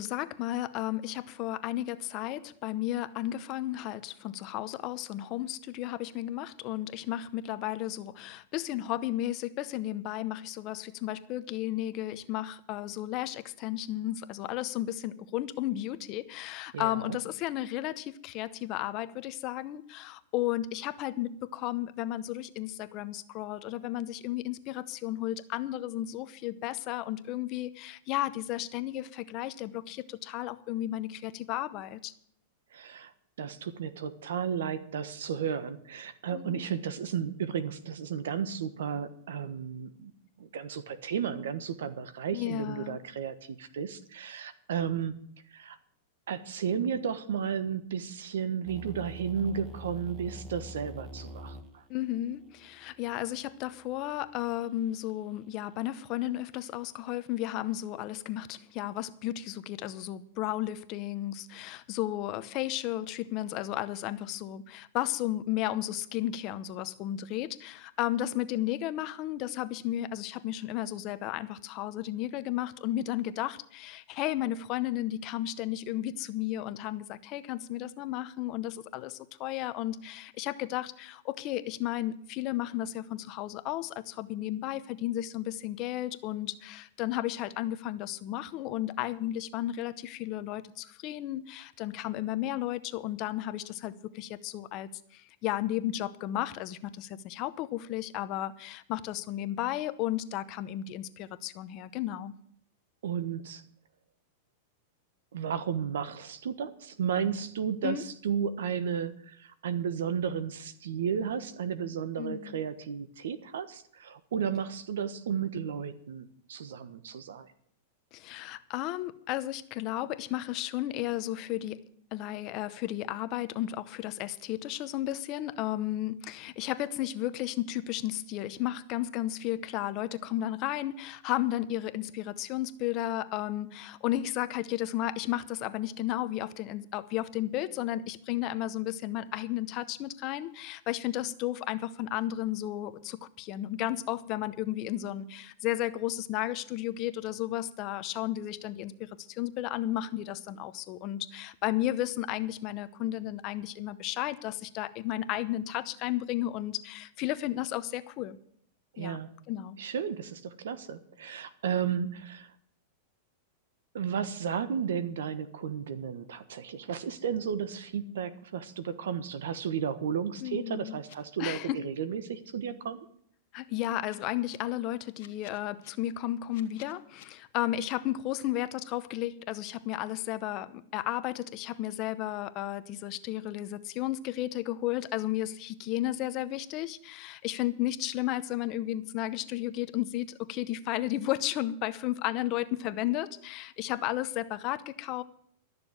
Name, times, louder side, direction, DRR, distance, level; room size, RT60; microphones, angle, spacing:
voice 1, 0.0-32.1 36.3-36.7 42.3-43.0 51.9-102.3 107.8-108.0 112.2-112.6 118.1-121.8 122.1-158.4 159.0-159.2 159.5-159.8 170.4-171.0 171.4-171.8 173.5-195.2, left 14 dB, 40° left, 13 dB, 0.8 m, -33 dB
voice 2, 16.7-17.2 32.7-33.1 33.4-40.1 40.4-45.8 46.3-51.8 103.0-103.6 105.3-117.5 158.9-159.3 159.8-162.5 163.9-173.1, right 7 dB, 85° right, 14 dB, 1.2 m, -33 dB
sound 1, 48.6-54.6, left 1 dB, 25° right, 1.6 m, -47 dB
Reverse Smacking, 171.0-171.1 173.9-174.6 175.2-175.9 176.5-177.2, left 12 dB, 65° left, 1.3 m, -53 dB
12.5 x 6.9 x 10.0 m, 0.65 s
supercardioid pair, 145°, 0 cm